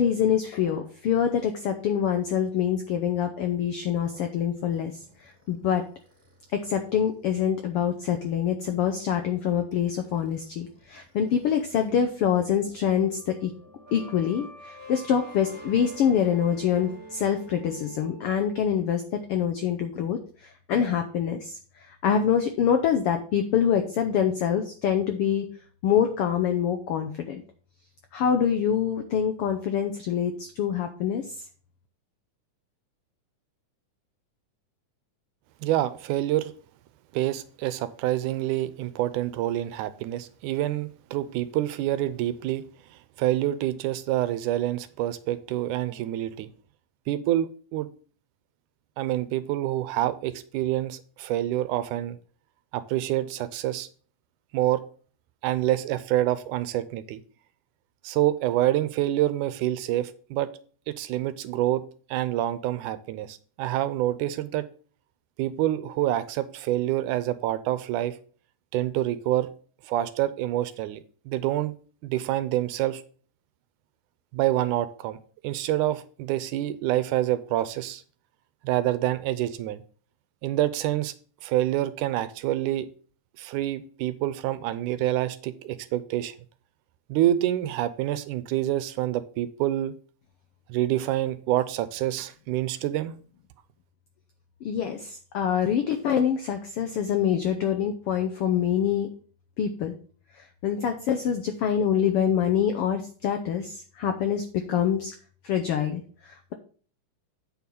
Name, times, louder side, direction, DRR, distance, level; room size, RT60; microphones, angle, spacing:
voice 1, 0.0-4.9 5.2-5.8 6.6-13.5 13.9-25.5 25.8-27.4 28.1-31.2 94.6-99.1 99.6-99.9 100.4-105.1 105.4-106.5, left 8 dB, 85° left, 6 dB, 1.2 m, -25 dB
sound 1, 4.7-11.9 12.2-18.6, equal, 25° right, 2.5 m, -49 dB
voice 2, 35.6-36.5 37.1-42.6 43.2-46.5 47.1-47.9 49.0-52.2 52.7-53.9 54.5-54.8 55.4-57.2 58.0-60.5 60.9-61.8 62.1-64.7 65.4-68.2 68.7-69.5 69.8-71.7 72.0-73.0 74.3-75.2 75.4-78.0 78.6-79.8 80.4-81.1 81.4-82.9 83.4-86.4 87.1-89.9 90.7-93.1, right 14 dB, 85° right, 14 dB, 2.1 m, -27 dB
8.7 x 4.7 x 5.3 m, 0.43 s
omnidirectional pair, 3.6 m